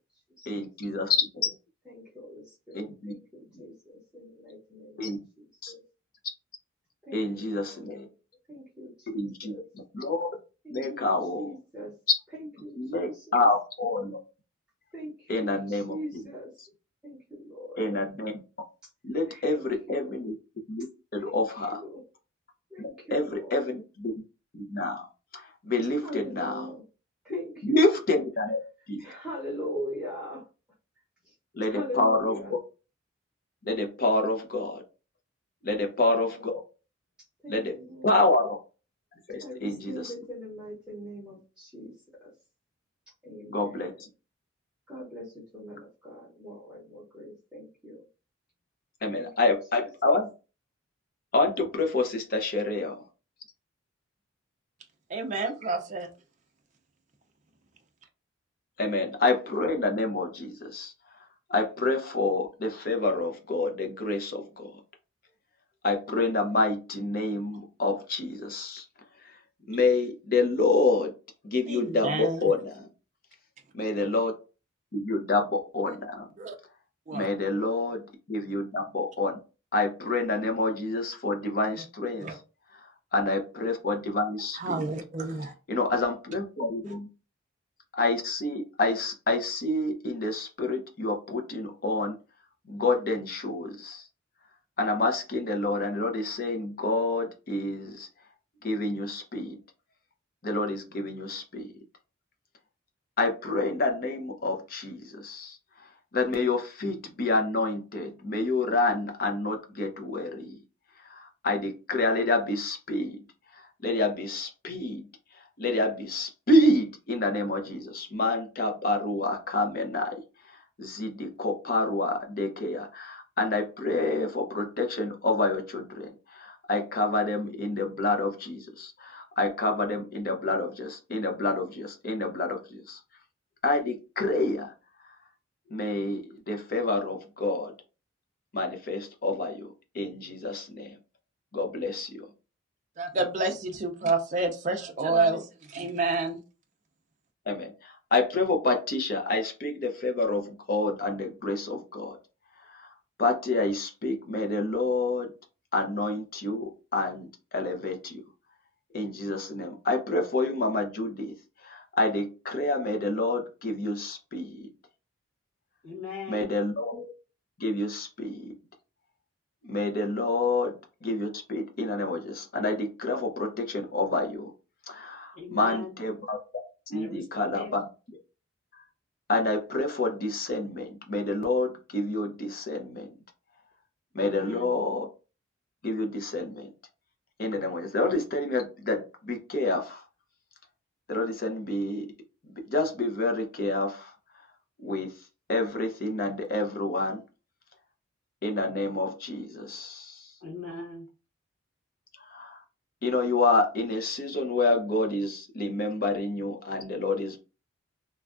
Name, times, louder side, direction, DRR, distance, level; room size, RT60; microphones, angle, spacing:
voice 1, 0.5-1.5 2.7-3.1 3.5-3.6 5.0-5.2 5.6-5.7 7.1-8.1 9.1-9.5 9.9-10.2 10.7-11.5 12.8-14.2 15.3-15.9 17.8-18.3 19.0-20.3 20.7-20.9 21.1-21.8 22.8-24.1 24.7-25.1 25.3-26.6 27.3-27.4 27.7-28.6 28.9-29.0 31.5-32.3 33.6-34.8 35.6-36.6 37.5-37.7 38.0-38.6 39.3-40.1 43.5-44.1 49.0-50.3 51.3-53.0 58.8-60.9 61.5-64.7 65.8-68.8 69.2-69.4 69.7-71.1 71.4-72.9 73.7-74.3 74.9-76.3 77.1-79.4 79.7-82.4 83.1-84.9 85.7-87.1 87.9-92.2 92.7-94.1 94.8-98.1 98.6-99.6 100.4-101.7 103.2-105.6 106.1-110.6 111.0-113.2 113.5-115.1 115.6-120.2 120.5-133.0 133.6-134.7 135.0-135.1 135.7-137.7 138.5-139.7 139.9-141.0 141.5-142.3 147.5-152.2 152.6-152.9 153.2-155.3 155.7-158.2 158.9-161.4 161.6-164.7 166.3-167.1 167.6-168.5 169.6-170.8 171.0-174.5 174.9-176.4 176.9-177.8 179.3-183.1 184.1-185.1 185.8-186.7 187.4-190.0 191.1-192.1 192.6-194.1 194.8-195.1 195.5-197.2 198.4-200.3 202.2-202.6 203.0-207.4, left 2 dB, 45° left, 4 dB, 0.6 m, -28 dB
voice 2, 1.9-5.1 5.4-5.8 7.0-8.1 8.5-9.7 10.6-11.1 11.4-11.9 12.3-13.5 14.9-16.5 17.0-18.0 19.2-20.1 21.2-22.0 22.7-23.7 26.0-26.8 27.2-27.9 29.0-30.4 31.2-31.3 31.6-32.5 34.5-34.6 35.6-36.5 37.2-38.3 39.4-41.9 42.2-42.3 43.1-44.0 44.9-48.0 49.1-49.3 49.7-50.2, equal, 5° right, -7 dB, 0.9 m, -41 dB
voice 3, 55.1-56.1 71.7-72.4 75.9-76.0 76.4-76.5 77.1-77.3 82.2-82.3 84.5-85.5 143.0-146.4, right 3 dB, 40° right, 4 dB, 0.4 m, -29 dB
voice 4, 165.8-166.5 175.3-176.0 176.9-177.7 184.2-184.7 200.4-201.1, left 5 dB, 85° left, -4 dB, 1.5 m, -40 dB
3.1 x 2.3 x 2.4 m, 0.32 s
head